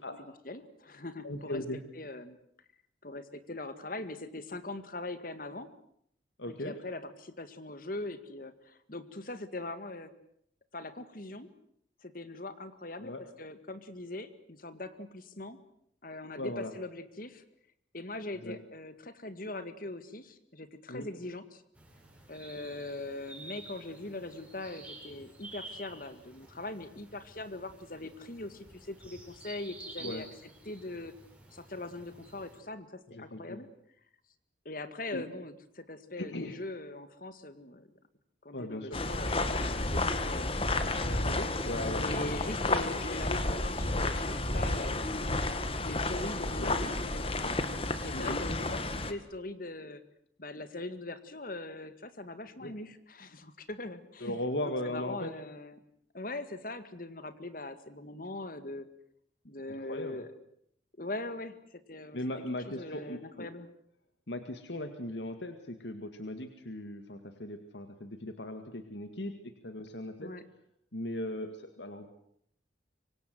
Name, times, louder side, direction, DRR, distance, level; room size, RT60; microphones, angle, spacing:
voice 1, 0.5-1.6 1.9-2.4 3.0-5.7 6.4-10.1 10.7-11.5 12.0-15.6 16.0-17.4 17.9-21.6 22.3-30.3 30.7-31.1 31.5-33.7 34.7-37.9 38.4-41.5 42.0-45.0 45.8-47.6 48.0-50.0 50.4-54.3 54.8-55.8 56.1-58.9 59.4-60.3 61.0-62.2 62.7-63.7 70.2-70.4, left 2 dB, 50° left, 11 dB, 1.9 m, -41 dB
voice 2, 1.2-1.8 6.4-6.7 13.0-13.2 16.4-16.7 18.4-18.6 20.9-21.1 30.0-30.3 33.1-33.6 35.1-35.3 36.2-36.6 38.5-39.0 41.6-42.4 46.6-46.7 48.1-48.4 52.6-52.8 54.2-55.3 59.7-60.2 62.1-63.5 64.3-70.3 70.9-72.1, left 1 dB, 70° left, 8 dB, 2.1 m, -38 dB
sound 1, 21.7-32.6, right 2 dB, 10° right, 6.8 m, -50 dB
sound 2, 38.9-49.1, left 2 dB, 30° left, 2.0 m, -31 dB
25.5 x 25.5 x 7.9 m, 0.68 s
head